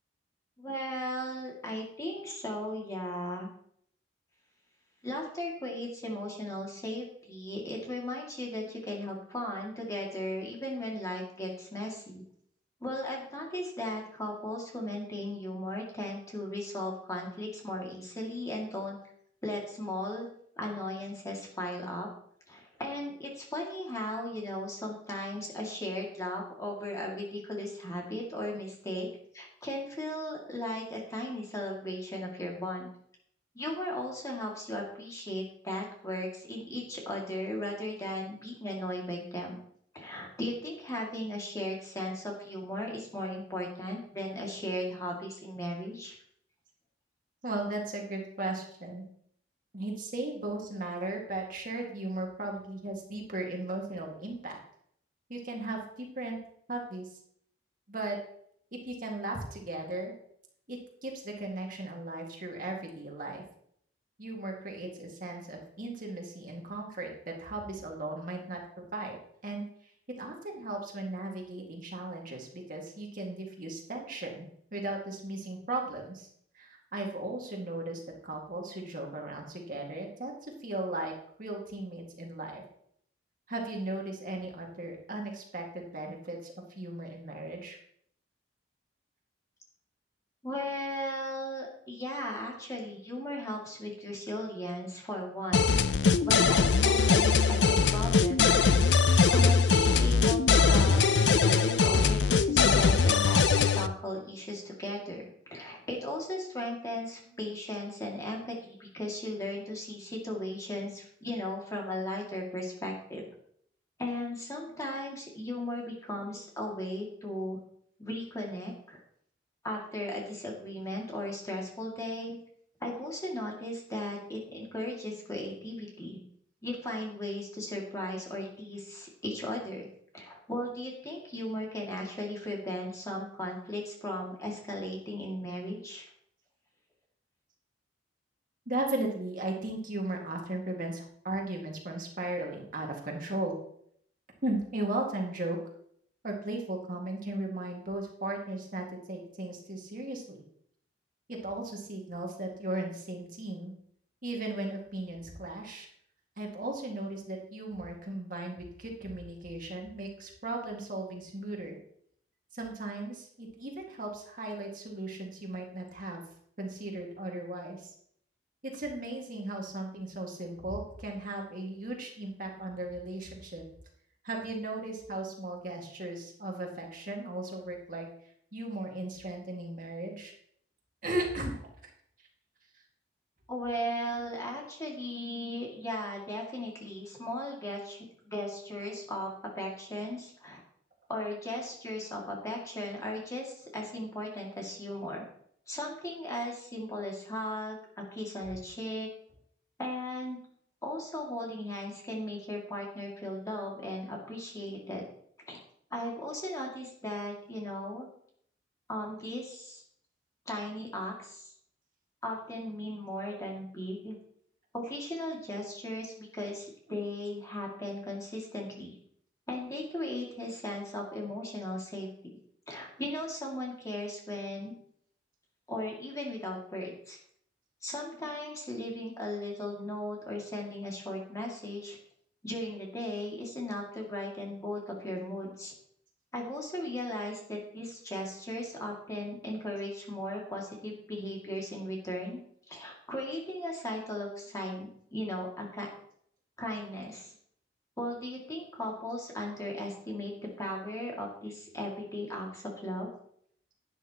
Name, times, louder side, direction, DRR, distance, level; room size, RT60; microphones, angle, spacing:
voice 1, 0.6-3.5 5.0-12.2 12.8-19.0 19.4-20.3 20.6-22.1 22.5-29.1 29.3-32.9 33.5-39.6 39.9-46.2 90.4-95.8 96.2-98.6 99.3-113.2 114.0-117.6 118.0-119.0 119.6-122.4 122.8-126.2 126.6-129.9 130.1-136.1 183.5-188.0 188.2-190.6 191.1-195.2 195.7-199.1 199.8-200.4 200.8-205.0 205.5-205.6 205.9-208.1 208.9-209.8 210.5-211.5 212.2-214.2 214.7-218.9 219.5-222.1 222.7-224.7 225.7-227.2 227.8-232.0 232.4-235.7 236.3-242.4 242.7-245.9 246.6-247.3 248.0-250.3 250.6-253.1, left 1 dB, 20° left, -1 dB, 2.2 m, -37 dB
voice 2, 47.4-49.0 49.7-54.6 55.3-56.4 56.7-57.2 57.9-58.2 58.7-60.1 60.7-63.4 64.2-69.2 69.4-69.7 70.2-76.3 76.5-81.1 81.4-82.6 83.5-87.8 116.3-116.4 138.7-143.6 144.4-145.6 146.2-150.4 151.3-153.7 154.2-155.9 156.4-161.8 162.5-166.2 166.6-167.9 168.6-173.6 174.2-178.1 178.5-180.3 181.0-181.6 213.3-213.4 216.9-217.0, right 2 dB, 50° right, 1 dB, 2.0 m, -37 dB
sound 1, 95.5-103.9, left 5 dB, 80° left, 0.5 m, -22 dB
11.5 x 9.9 x 3.0 m, 0.65 s
head